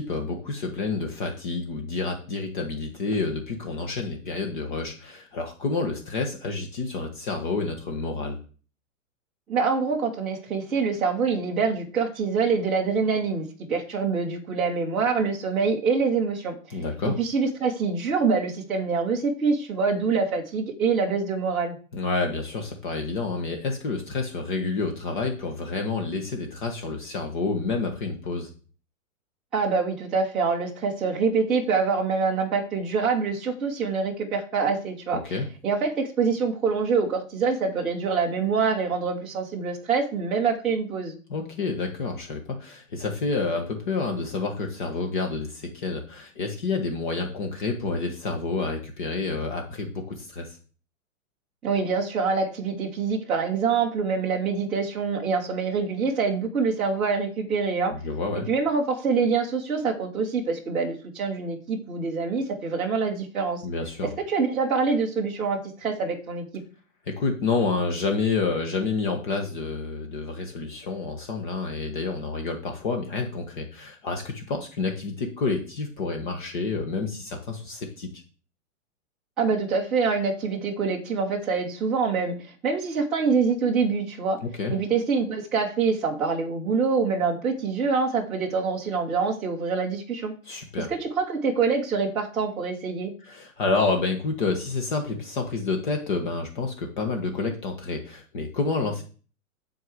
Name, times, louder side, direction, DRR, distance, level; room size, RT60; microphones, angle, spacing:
voice 1, 0.0-8.4 16.7-17.2 21.9-28.5 35.2-35.5 41.3-50.6 57.9-58.5 63.6-64.1 67.1-78.2 84.4-84.7 90.4-90.9 93.2-99.0, left 4 dB, 35° left, 3 dB, 1.4 m, -29 dB
voice 2, 9.5-16.8 17.2-21.7 29.5-35.2 35.6-41.2 51.6-57.9 58.5-63.6 64.0-66.5 79.4-82.4 82.6-84.4 84.7-90.3 90.9-93.1, right 5 dB, ahead, -8 dB, 0.6 m, -25 dB
11.0 x 4.6 x 7.9 m, 0.40 s
hypercardioid pair, 180°, 41 cm